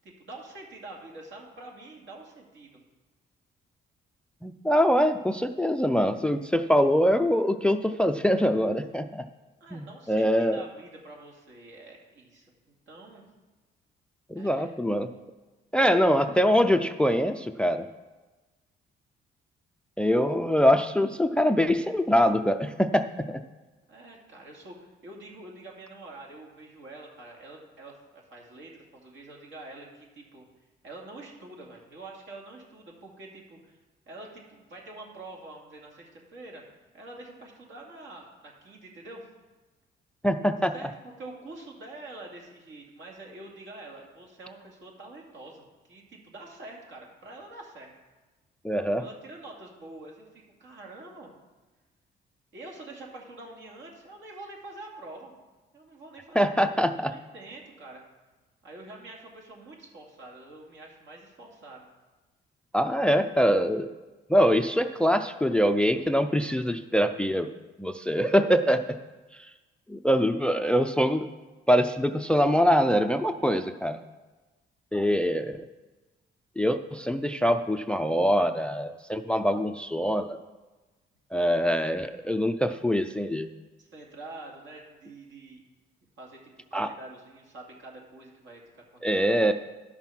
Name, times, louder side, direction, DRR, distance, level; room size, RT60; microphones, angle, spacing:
voice 1, 0.0-2.8 9.6-13.3 14.4-14.7 23.9-30.5 30.8-33.8 34.1-36.6 36.9-39.2 40.7-47.9 49.0-51.3 52.5-55.3 55.7-58.0 58.6-61.9 81.3-81.6 83.8-85.6 86.2-86.4 86.7-89.5, right 2 dB, 70° right, -1 dB, 2.4 m, -46 dB
voice 2, 4.4-9.2 9.7-10.6 14.3-15.1 15.7-17.9 20.0-23.4 40.2-40.7 48.6-49.0 56.4-57.1 62.7-63.9 64.3-67.5 67.8-69.0 69.9-71.3 71.7-74.0 74.9-75.7 76.6-80.4 81.3-83.5 86.7-86.9 89.0-89.5, equal, 5° left, 9 dB, 0.4 m, -24 dB
11.5 x 6.1 x 5.7 m, 1.2 s
cardioid pair, 90°, 20 cm